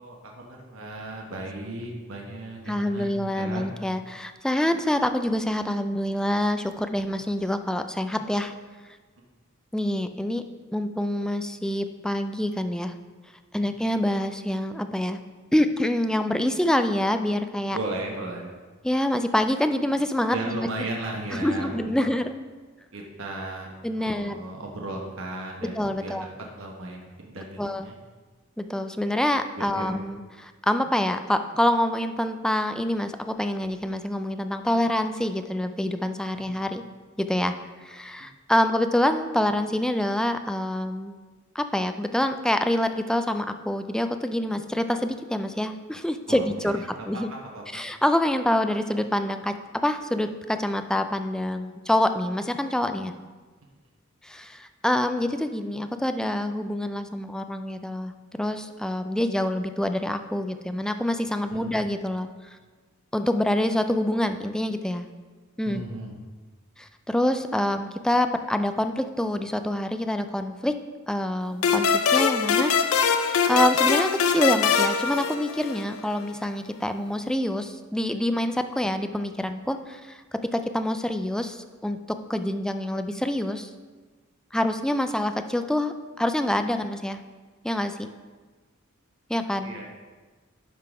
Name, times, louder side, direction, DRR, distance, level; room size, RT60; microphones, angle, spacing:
voice 1, 0.0-3.6 17.7-18.5 20.3-21.9 22.9-23.7 24.0-26.1 26.6-28.0 29.6-29.9 36.4-36.5 46.3-46.8 47.3-47.8 61.5-61.7 65.7-66.2 89.6-89.9, right 2 dB, 65° right, 0 dB, 1.0 m, -35 dB
voice 2, 2.7-8.5 9.7-10.4 10.7-12.9 13.5-15.2 15.5-17.8 18.8-20.7 21.3-22.3 23.8-24.4 25.8-26.3 27.6-27.9 28.6-36.8 37.2-37.5 37.8-41.2 41.5-47.3 47.7-53.1 54.2-58.1 58.4-62.3 63.1-65.1 65.6-65.8 66.8-70.8 71.1-72.7 73.4-83.7 84.5-87.2 87.6-88.1 89.3-89.7, left 1 dB, 5° left, 8 dB, 0.3 m, -26 dB
sound 1, 71.6-76.0, left 6 dB, 80° left, 0.5 m, -22 dB
11.0 x 3.9 x 4.9 m, 1.4 s
head